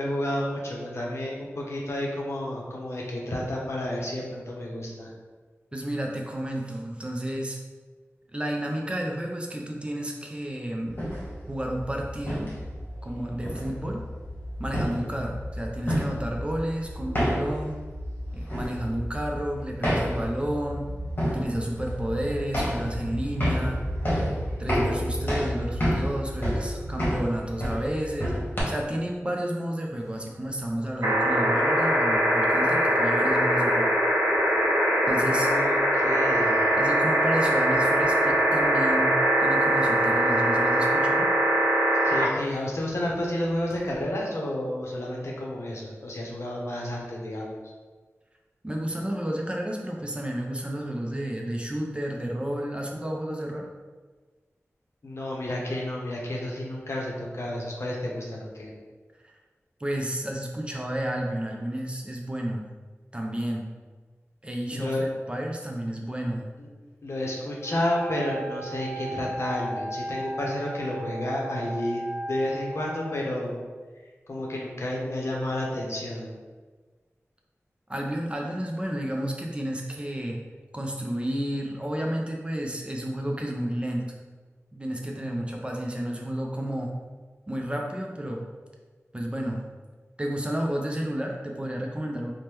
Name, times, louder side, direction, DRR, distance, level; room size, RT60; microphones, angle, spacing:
voice 1, 0.0-5.1 35.3-36.7 42.0-47.5 55.0-58.7 64.7-65.0 66.6-66.7 67.0-72.0 72.3-73.6 74.3-76.3, left 1 dB, 65° left, -3 dB, 0.7 m, -31 dB
voice 2, 5.7-7.6 8.3-10.9 11.5-12.5 13.0-14.0 14.6-17.8 18.3-20.9 21.2-23.8 24.6-28.3 28.7-33.9 35.1-35.5 36.7-41.3 48.6-53.7 59.8-62.6 63.1-63.6 64.4-66.5 77.9-80.4 80.7-84.0 84.7-86.9 87.5-88.4 89.1-89.6 90.2-92.3, right 1 dB, 20° right, 0 dB, 0.4 m, -31 dB
sound 1, 10.8-28.6, equal, 40° left, 1.0 m, -30 dB
sound 2, 31.0-42.3 43.7-43.8, right 1 dB, 85° right, 0.6 m, -22 dB
Wind instrument woodwind instrument, 67.6-73.2, right 2 dB, 5° left, 1.3 m, -36 dB
2.9 x 2.1 x 3.3 m, 1.4 s
wide cardioid pair, 65°, 5 cm